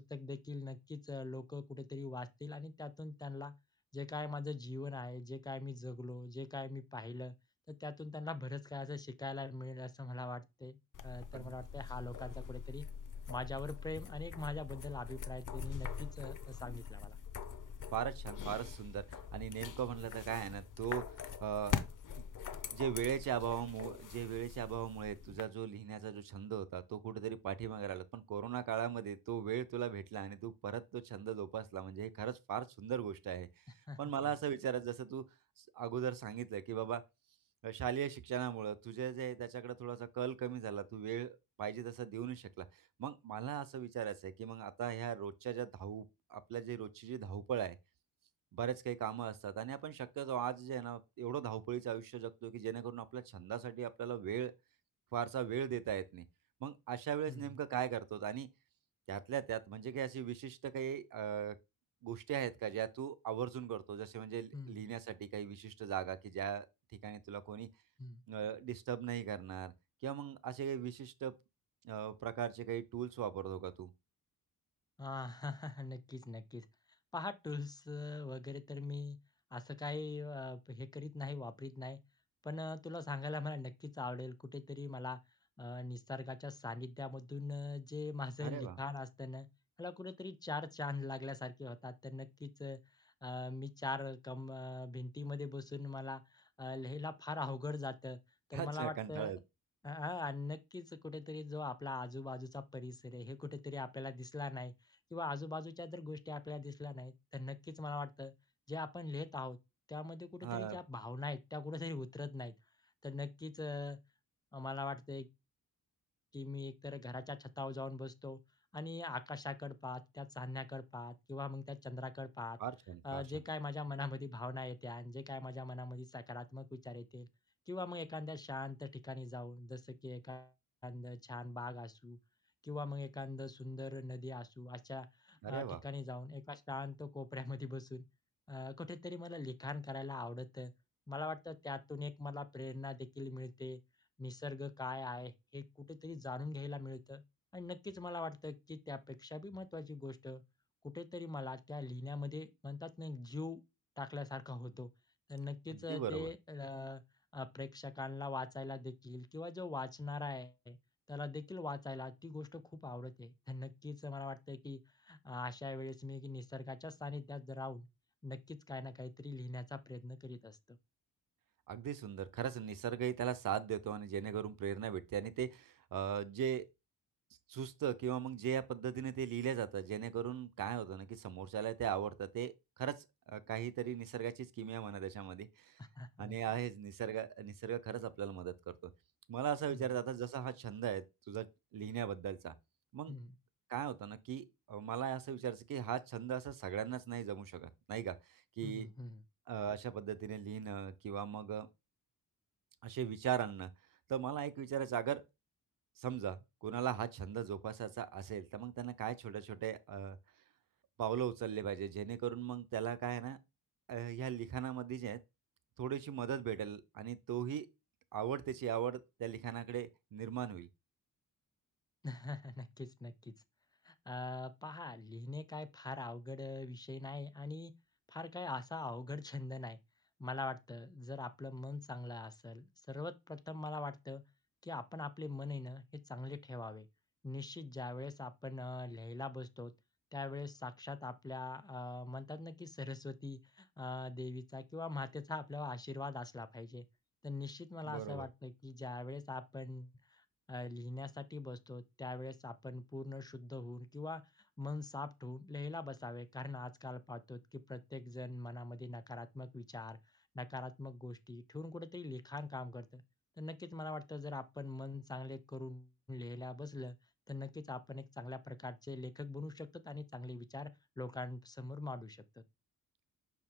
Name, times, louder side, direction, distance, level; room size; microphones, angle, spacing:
voice 1, 0.0-3.5 3.9-7.3 7.7-10.8 11.0-12.8 13.3-17.2 33.9-34.0 57.3-57.4 64.5-64.8 68.0-68.2 75.0-76.6 77.1-79.2 79.5-82.0 82.4-85.2 85.6-89.5 89.8-98.2 98.5-99.4 99.8-108.3 108.7-109.6 109.9-112.5 113.0-114.0 114.5-115.3 116.3-118.4 118.7-122.6 123.0-127.3 127.7-130.5 130.8-132.2 132.6-138.1 138.5-140.7 141.1-143.8 144.2-147.2 147.5-150.4 150.8-153.6 154.0-154.9 155.3-157.0 157.3-160.8 161.1-167.9 168.2-170.8 185.8-186.4 189.7-189.8 193.1-193.4 198.6-199.2 222.0-223.3 223.8-227.7 228.1-229.8 230.2-234.2 234.6-236.9 237.2-239.7 240.1-246.8 247.2-260.0 260.3-263.0 263.4-267.0 267.3-270.7 271.0-272.4, left 3 dB, 10° left, 0.4 m, -43 dB
sound 1, 10.9-25.4, left 7 dB, 55° left, 0.7 m, -43 dB
voice 2, 17.9-21.0 21.4-21.8 22.1-22.2 22.7-33.5 34.0-35.2 35.6-37.0 37.6-42.6 43.0-47.8 48.5-54.5 55.1-56.2 56.6-58.5 59.1-61.6 62.0-66.7 67.0-67.7 68.3-69.7 70.0-71.3 71.8-73.9 88.4-88.8 98.5-99.4 110.4-110.8 122.6-123.2 135.4-135.8 155.7-156.3 171.7-176.7 177.5-182.5 182.8-185.7 186.2-188.8 189.3-191.5 191.7-192.5 192.9-193.1 193.7-198.1 198.6-198.9 199.5-201.7 202.8-203.7 204.1-205.2 206.0-210.2 211.0-213.4 213.9-215.2 215.8-217.7 218.1-220.7 247.8-248.2, right 9 dB, 65° right, 0.6 m, -39 dB
5.7 x 4.7 x 3.6 m
wide cardioid pair, 135°, 37 cm